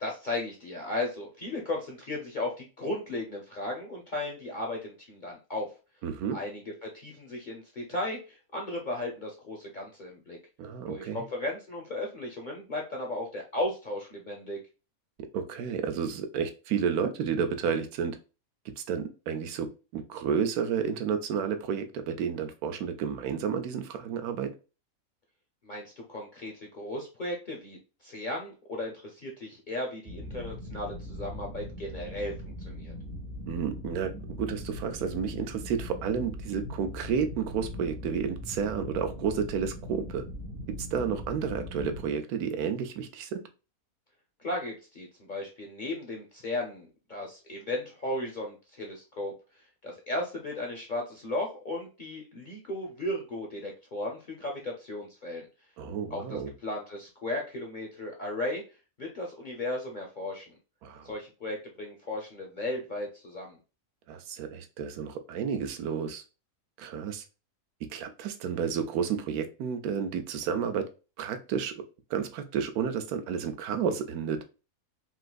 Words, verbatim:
Das zeige ich dir. Also, viele konzentrieren sich auf die grundlegenden Fragen und teilen die Arbeit im Team dann auf. Mhm. Einige vertiefen sich ins Detail, andere behalten das große Ganze im Blick. Ah, Durch okay. Konferenzen und Veröffentlichungen bleibt dann aber auch der Austausch lebendig. Okay, also es sind echt viele Leute, die da beteiligt sind. Gibt es dann eigentlich so größere internationale Projekte, bei denen dann Forschende gemeinsam an diesen Fragen arbeiten? Meinst du konkrete Großprojekte wie CERN oder interessiert dich eher, wie die internationale Zusammenarbeit generell funktioniert? Hm, na, gut, dass du fragst. Also mich interessiert vor allem diese konkreten Großprojekte wie eben CERN oder auch große Teleskope. Gibt es da noch andere aktuelle Projekte, die ähnlich wichtig sind? Klar gibt's die, zum Beispiel neben dem CERN das Event Horizon Teleskop, das erste Bild eines schwarzes Loch und die LIGO-Virgo-Detektoren für Gravitationswellen. Oh, Auch das wow. geplante Square Kilometer Array wird das Universum erforschen. Wow. Solche Projekte bringen Forschende weltweit zusammen. Das ist ja echt, da ist ja noch einiges los. Krass. Wie klappt das denn bei so großen Projekten denn die Zusammenarbeit praktisch ganz praktisch, ohne dass dann alles im Chaos endet?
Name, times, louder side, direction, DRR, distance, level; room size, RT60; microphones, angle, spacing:
voice 1, 0.0-5.7 6.3-10.4 10.9-14.6 25.6-32.3 32.6-32.9 44.4-55.5 56.1-58.6 59.0-60.6 61.0-63.6, left 1 dB, 55° left, 0 dB, 0.5 m, -35 dB
voice 2, 6.0-6.4 10.6-11.2 15.3-18.2 18.8-24.5 33.5-40.2 40.7-43.4 55.8-56.5 60.8-61.1 64.1-66.2 66.8-67.2 67.9-70.9 71.2-71.8 72.1-74.4, right 7 dB, 85° right, 7 dB, 1.1 m, -31 dB
sound 1, 30.0-42.1, left 1 dB, 65° right, 0.5 m, -40 dB
3.8 x 2.5 x 2.2 m, 0.32 s
omnidirectional pair, 1.5 m